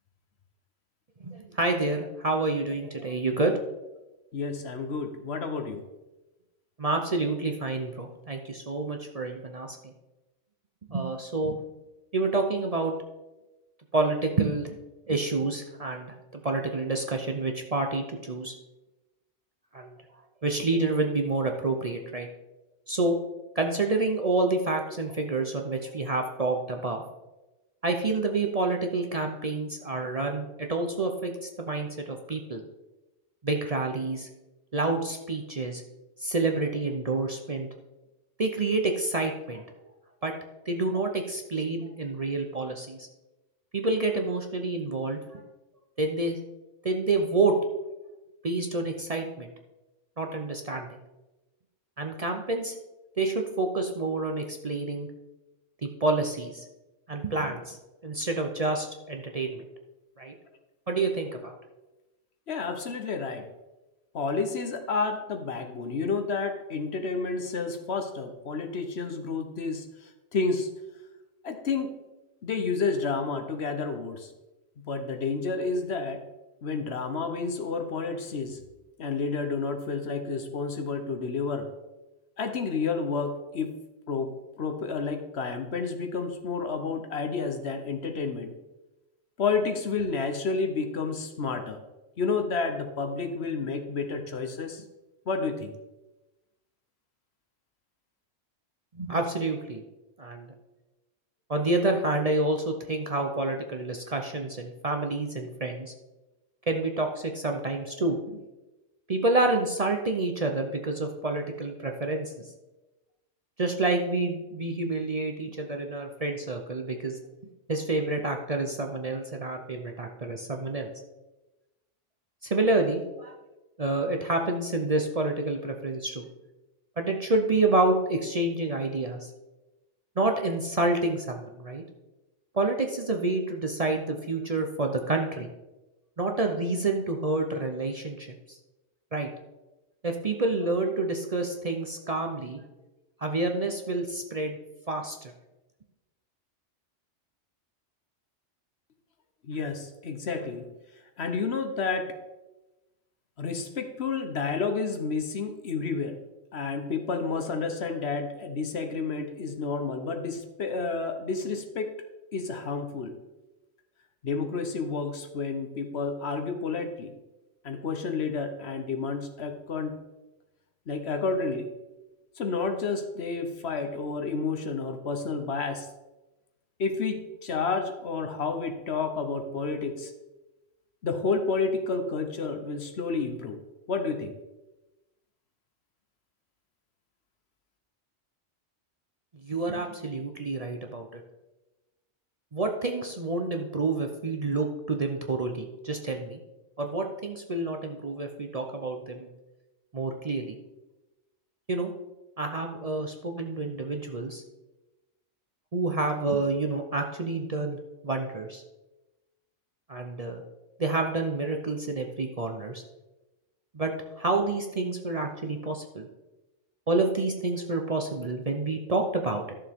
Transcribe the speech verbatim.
Hi there, how are you doing today? You good? Yes, I'm good. What about you? I'm absolutely fine, bro. Thank you so much for even asking. Uh, so, we were talking about the political issues and the political discussion, which party to choose and which leader will be more appropriate, right? So, considering all the facts and figures on which we have talked above, I feel the way political campaigns are run, it also affects the mindset of people. Big rallies, loud speeches, celebrity endorsement. They create excitement, but they do not explain in real policies. People get emotionally involved, then they then they vote based on excitement, not understanding. And campaigns, they should focus more on explaining the policies and plans instead of just entertainment, right? What do you think about it? Yeah, absolutely right. Policies are the backbone. You know that entertainment sells faster. Politicians grow these things. I think they uses drama to gather votes. But the danger is that when drama wins over politics and leader do not feel like responsible to deliver, I think real work if pro, pro uh, like campaigns becomes more about ideas than entertainment, politics will naturally become smarter. You know that the public will make better choices. What do you think? Absolutely. And on the other hand, I also think how political discussions in families and friends can be toxic sometimes too. People are insulting each other because of political preferences. Just like we, we humiliate each other in our friend circle because his favorite actor is someone else and our favorite actor is someone else. Similarly, uh, it happens in this political preference too. But it should be about exchanging ideas, not insulting someone, right? Politics is a way to decide the future for the country, not a reason to hurt relationships, right? If people learn to discuss things calmly, awareness will spread faster. Yes, exactly. And you know that respectful dialogue is missing everywhere, and people must understand that disagreement is normal, but disp- uh, disrespect is harmful. Democracy works when people argue politely and question leader and demands account- like accordingly. So not just they fight over emotion or personal bias. If we charge or how we talk about politics, the whole political culture will slowly improve. What do you think? You are absolutely right about it. What things won't improve if we look to them thoroughly? Just tell me. Or what things will not improve if we talk about them more clearly? You know, I have uh, spoken to individuals who have, uh, you know, actually done wonders and uh, they have done miracles in every corners. But how these things were actually possible? All of these things were possible when we talked about it.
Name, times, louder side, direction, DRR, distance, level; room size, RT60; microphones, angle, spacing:
voice 1, 1.2-3.6 6.8-9.9 10.9-11.6 12.1-12.9 13.9-14.8 15.1-18.5 19.7-19.9 20.4-22.3 22.9-23.2 23.6-27.0 27.8-32.6 33.4-34.3 34.7-35.8 36.2-37.7 38.4-39.6 40.2-40.3 40.7-43.1 43.7-45.4 46.0-46.4 46.8-47.6 48.4-49.5 50.2-51.0 52.0-52.7 53.2-55.1 55.8-56.6 57.1-57.8 58.0-59.6 60.2-60.3 60.9-61.6 98.9-99.8 100.2-100.5 101.5-105.9 106.7-108.4 109.1-112.5 113.6-117.2 117.7-120.9 122.4-123.3 123.8-126.3 127.0-129.3 130.2-131.8 132.5-135.5 136.2-138.6 139.1-139.3 140.0-142.6 143.2-144.6 144.9-145.3 189.3-191.2 192.5-196.4 196.8-199.3 199.9-200.6 201.7-201.9 202.4-204.4 205.7-207.8 208.0-208.6 209.9-210.4 210.8-212.8 213.7-216.1 216.9-219.6, right 2 dB, 35° right, 3 dB, 0.7 m, -28 dB
voice 2, 4.3-5.8 62.5-63.5 64.1-69.8 70.3-70.7 71.4-71.9 72.4-74.3 74.8-76.2 76.6-78.6 79.0-81.7 82.4-83.7 84.1-88.5 89.4-91.8 92.2-94.8 95.3-95.7 149.5-150.7 151.2-152.1 153.4-156.2 156.5-161.9 162.3-163.1 164.2-167.1 167.6-170.0 170.9-171.7 172.4-175.9 176.8-180.1 181.0-183.6 183.9-184.3, left 4 dB, 60° left, 7 dB, 1.2 m, -30 dB
12.5 x 6.8 x 3.6 m, 1.0 s
omnidirectional pair, 1.2 m